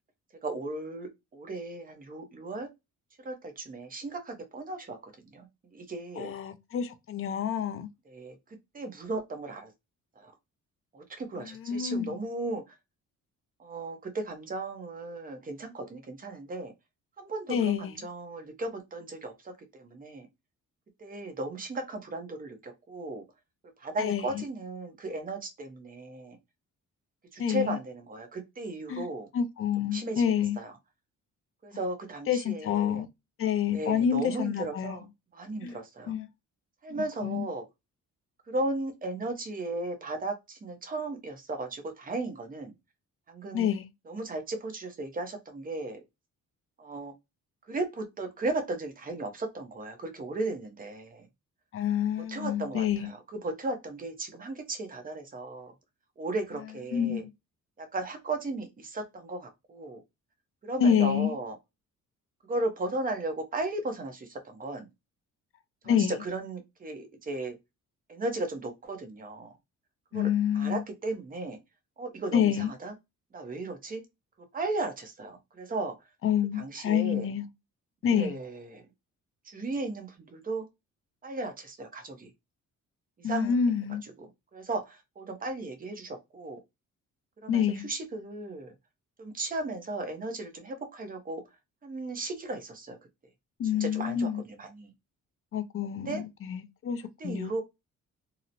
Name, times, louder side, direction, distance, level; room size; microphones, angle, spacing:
voice 1, 0.4-2.7 3.2-5.5 5.7-6.3 8.1-8.4 8.7-9.7 10.2-10.3 10.9-12.7 13.6-16.7 17.2-20.3 21.0-23.2 23.8-26.4 27.3-29.3 29.9-30.2 30.6-30.7 31.6-33.0 33.7-35.1 35.3-36.1 36.8-37.6 38.5-42.7 43.3-43.7 44.1-46.0 46.8-47.1 47.7-51.3 52.2-55.7 56.2-57.2 57.8-60.0 60.6-61.5 62.5-64.9 65.8-67.6 68.1-69.6 70.1-71.6 72.0-72.9 73.3-74.0 74.5-75.9 76.5-77.3 78.0-78.9 79.4-80.7 81.2-82.3 83.2-83.5 84.2-86.6 87.4-88.7 89.2-91.4 91.8-93.0 93.8-94.9 96.0-96.2 97.2-97.6, right 2 dB, 25° right, 0.7 m, -36 dB
voice 2, 6.2-7.9 11.4-12.2 17.5-18.0 24.0-24.4 27.4-27.8 28.9-29.1 29.3-30.6 32.3-33.1 33.4-35.0 35.6-35.8 36.1-36.3 36.9-37.5 43.5-43.9 51.7-53.1 56.9-57.3 60.8-61.4 65.9-66.1 70.1-70.8 72.3-72.7 76.2-77.5 78.0-78.3 83.2-84.0 87.5-87.9 93.6-94.4 95.5-97.5, left 8 dB, 45° left, 0.4 m, -28 dB
2.9 x 2.0 x 2.5 m
cardioid pair, 120°, 31 cm